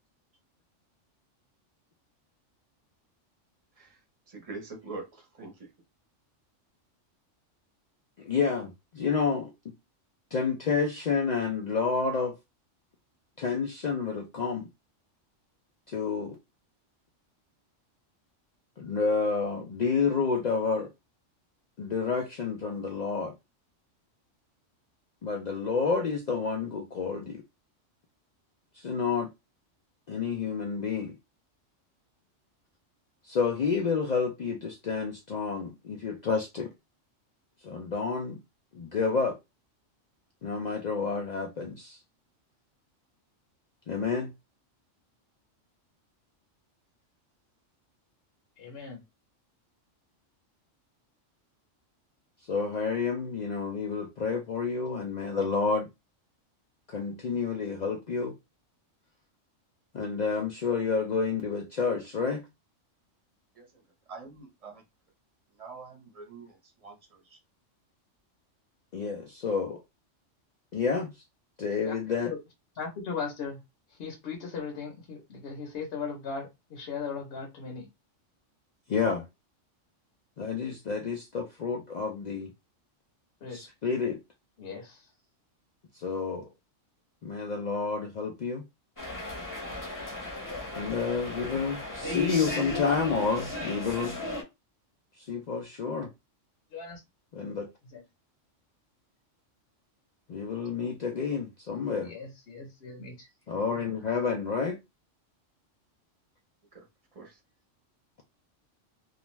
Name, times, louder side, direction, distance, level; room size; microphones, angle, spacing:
voice 1, 4.3-5.7 63.6-63.7 64.1-64.8 65.6-66.6 66.8-67.0 106.7-106.8 107.1-107.3, right 3 dB, 35° right, 0.7 m, -43 dB
voice 2, 8.2-9.5 10.3-12.3 13.4-14.7 15.9-16.3 18.8-20.9 21.8-23.3 25.2-27.4 28.8-29.3 30.1-31.2 33.2-36.7 37.6-38.4 38.7-39.4 40.4-42.0 43.9-44.3 52.5-55.9 56.9-58.3 59.9-62.4 68.9-69.8 70.7-71.1 71.6-72.3 78.9-79.3 80.4-82.5 83.5-84.2 85.9-86.5 87.2-88.6 90.8-94.2 95.3-96.1 97.3-97.7 100.3-102.1 103.5-104.8, left 5 dB, 85° left, 0.3 m, -29 dB
voice 3, 48.6-49.0 71.8-71.9 72.2-72.4 72.8-73.6 73.9-77.9 83.4-83.7 84.6-85.1 96.7-97.0 97.8-98.0 102.0-103.3, left 5 dB, 60° left, 0.9 m, -38 dB
sound 1, 89.0-94.4, left 2 dB, 20° left, 0.7 m, -35 dB
2.4 x 2.2 x 3.0 m
omnidirectional pair, 1.3 m